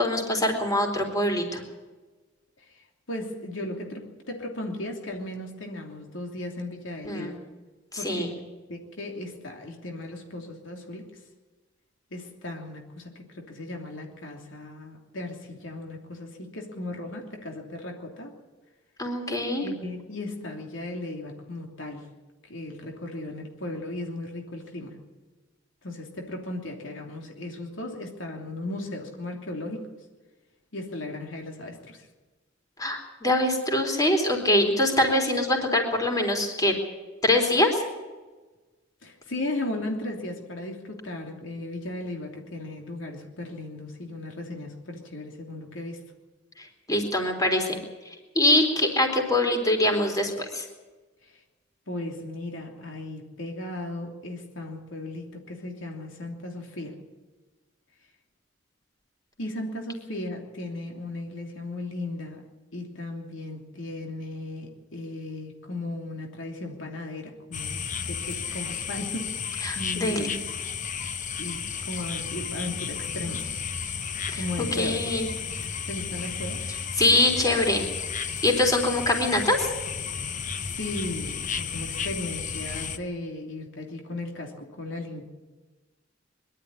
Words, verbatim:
podemos pasar como a otro pueblito. Pues yo lo que te, te propondría es que al menos tengamos dos días en Villa de Leyva, Mm, porque sí, de que está el tema de los pozos azules, está una cosa que creo que se llama la casa de arcilla, una cosa así, que es como roja, la casa terracota, ok. eh, y está Villa de Leyva como tal, que el recorrido en el pueblo y es muy rico el clima. Entonces te propondría que hagamos esos dos, están unos museos como arqueológicos y está la granja de las avestruces. De avestruces, ok. Entonces tal vez sí nos va a tocar por lo menos que tres días. Sí, dejémoslo en tres días para disfrutar eh, Villa de Leyva, que tiene lugares súper lindos y una reseña súper chévere según lo que he visto. Listo, me parece. ¿Y qué- a qué pueblito iríamos después? Pues mira, ahí pegado está un pueblito que se llama Santa Sofía. Y Santa Sofía tiene una iglesia muy linda y también tiene eh, como una tradición panadera, como de que comes pan y, Del... y como aventura aventura extrema, como el Ok. Quevedo. ¿Te gustan las cuevas? Sí, chévere. ¿Y estos son como caminatas? Sí, son como experiencias de irte allí con el casco, con la línea.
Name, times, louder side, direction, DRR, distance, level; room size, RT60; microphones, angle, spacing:
voice 1, 0.0-1.6 7.0-7.3 8.0-8.3 19.0-19.6 32.8-36.7 37.2-37.8 46.6-47.8 48.3-50.7 69.6-70.3 74.3-74.4 74.8-75.3 77.0-77.8 78.4-79.7, left 1 dB, 20° left, 2 dB, 4.0 m, -23 dB
voice 2, 2.6-7.4 8.0-8.4 8.7-11.1 12.1-18.4 19.6-22.1 22.4-25.0 25.8-29.9 30.7-32.1 39.0-46.0 51.2-51.4 51.9-57.0 59.4-62.4 62.7-69.5 69.7-70.3 71.4-73.5 74.3-75.0 75.9-76.7 80.2-85.2, left 2 dB, 85° left, 1 dB, 3.0 m, -36 dB
sound 1, 67.5-83.0, left 6 dB, 40° left, 1.0 m, -33 dB
22.5 x 12.5 x 9.8 m, 1.2 s
head